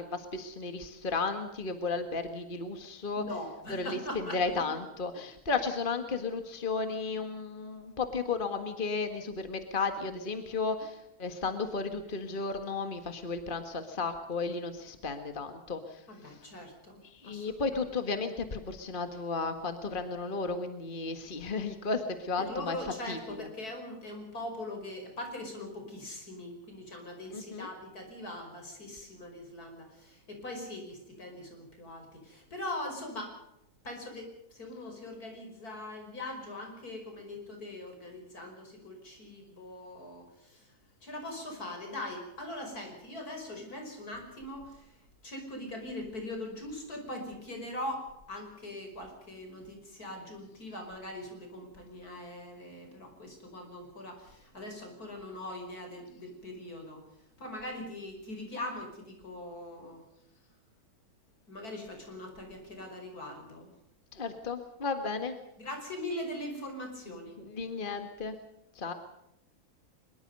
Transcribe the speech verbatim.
va spesso nei ristoranti, che vuole alberghi di lusso, No. dove lì spenderai tanto. Però ci sono anche soluzioni un po' più economiche nei supermercati. Io, ad esempio, eh, stando fuori tutto il giorno, mi facevo il pranzo al sacco e lì non si spende tanto. Vabbè, certo, E poi tutto assolutamente. ovviamente è proporzionato a quanto prendono loro, quindi sì, il costo è più Per alto, ma è loro certo, fattibile. perché è un, è un popolo che, a parte che sono pochissimi, quindi c'è una Mhm. densità abitativa bassissima l'Islanda, e poi sì, gli stipendi sono più alti. Però, insomma, penso che se uno si organizza il viaggio, anche come hai detto te, organizzandosi col cibo, ce la posso fare, dai. Allora, senti, io adesso ci penso un attimo, cerco di capire il periodo giusto e poi ti chiederò anche qualche notizia aggiuntiva, magari sulle compagnie aeree, però questo quando ancora, adesso ancora non ho idea del, del periodo. Poi magari ti, ti richiamo e ti dico, magari ci facciamo un'altra chiacchierata a riguardo. Certo, va bene. Grazie mille delle informazioni. Di niente. Ciao.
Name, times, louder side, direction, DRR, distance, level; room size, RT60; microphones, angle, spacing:
voice 1, 0.0-3.2 3.7-16.4 17.0-22.8 23.1-23.5 27.3-27.7 64.1-65.4 67.4-68.4 68.8-68.9, left 4 dB, 35° left, 7 dB, 1.8 m, -34 dB
voice 2, 3.1-4.4 16.1-17.5 22.4-33.4 33.8-40.7 41.0-45.0 45.2-57.0 57.4-60.0 61.5-63.7 65.6-67.4, left 1 dB, 80° left, 4 dB, 6.0 m, -41 dB
23.5 x 22.5 x 5.4 m, 0.83 s
omnidirectional pair, 1.6 m